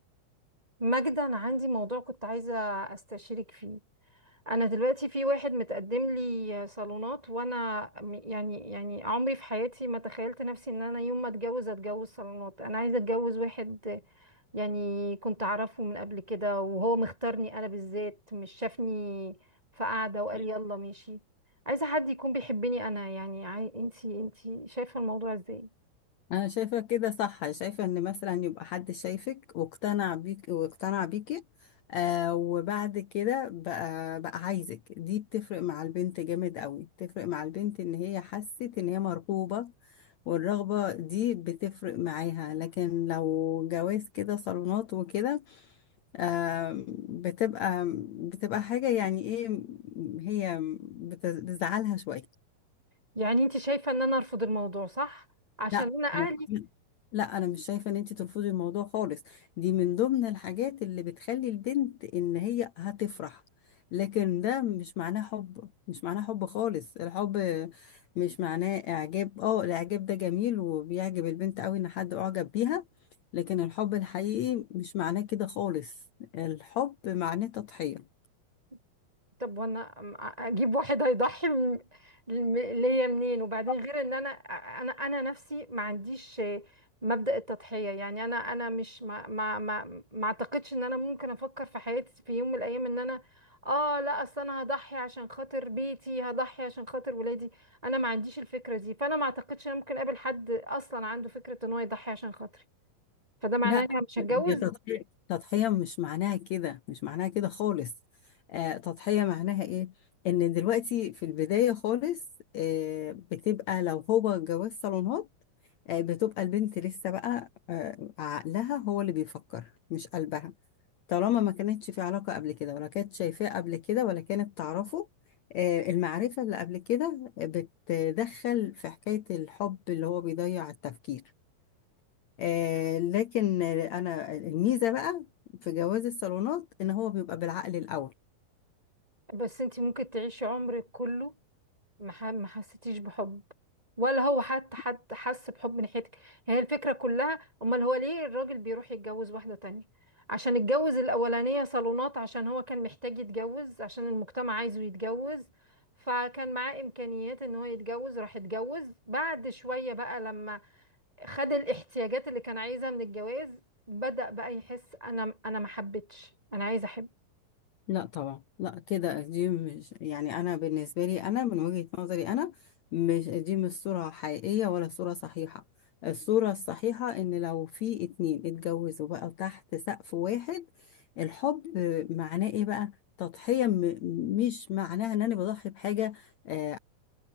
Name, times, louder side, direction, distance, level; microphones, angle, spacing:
voice 1, 0.8-3.8 4.4-14.0 14.5-19.4 19.8-21.2 21.6-25.7 53.1-55.2 55.6-56.5 79.4-86.7 87.0-93.2 93.6-97.5 97.8-102.5 103.4-104.6 139.3-141.3 142.0-143.4 144.0-149.8 150.3-155.4 156.1-160.6 161.2-163.6 163.9-167.1, equal, 10° right, 3.4 m, -32 dB
voice 2, 26.3-45.8 46.1-52.3 55.7-55.9 56.1-56.7 57.1-63.4 63.9-72.8 73.3-76.0 76.3-78.0 103.6-103.8 104.2-105.0 105.3-107.9 108.5-109.9 110.2-112.2 112.5-115.3 115.9-120.5 121.1-125.1 125.5-131.2 132.4-135.3 135.6-138.1 167.9-172.5 172.9-175.6 176.0-186.8, left 12 dB, 65° left, 2.0 m, -31 dB
omnidirectional pair, 4.1 m